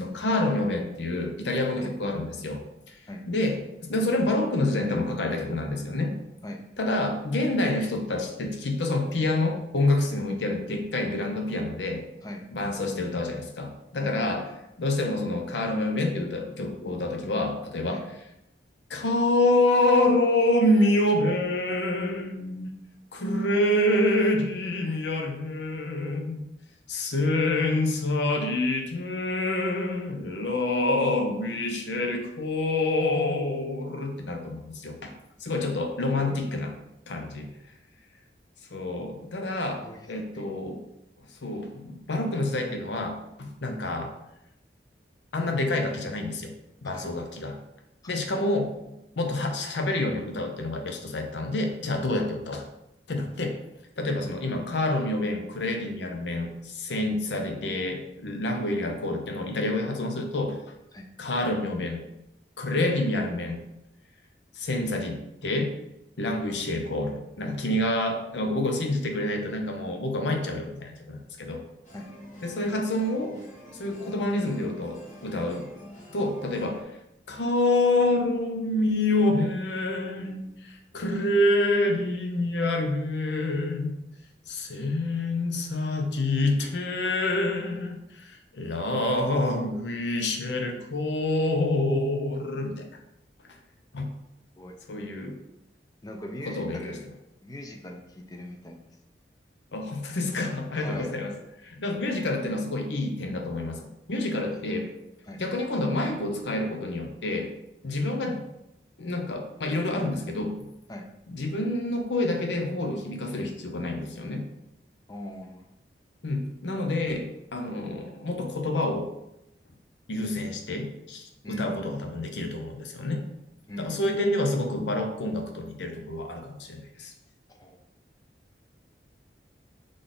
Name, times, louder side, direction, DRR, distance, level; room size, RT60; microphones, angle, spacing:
voice 1, 0.0-2.6 2.9-3.0 3.3-6.2 6.8-12.0 12.5-14.4 14.8-18.0 18.9-22.7 23.1-26.4 26.9-35.1 35.4-36.7 37.1-37.5 38.7-40.8 41.4-44.1 45.3-46.5 46.8-47.6 48.1-52.6 53.1-53.6 54.0-60.6 61.2-62.0 62.6-63.6 64.6-65.7 66.2-71.6 72.4-73.4 73.8-75.7 76.1-76.8 77.3-84.0 84.5-92.8 93.9-94.1 94.9-95.3 96.5-97.0 99.7-101.3 101.6-104.9 105.4-107.5 107.8-108.4 109.0-110.6 111.3-114.4 116.2-119.1 120.1-123.3 123.8-127.1, left 2 dB, 80° left, 4 dB, 0.7 m, -27 dB
sound 1, 71.8-76.8, equal, 45° left, 1.1 m, -48 dB
voice 2, 96.0-97.0 97.4-98.9 100.8-101.1 104.5-104.6 105.2-105.4 110.9-111.1 115.1-115.7 121.4-121.8 123.7-124.1 127.5-127.8, left 1 dB, 20° left, 3 dB, 0.4 m, -40 dB
3.9 x 3.3 x 3.8 m, 0.86 s
head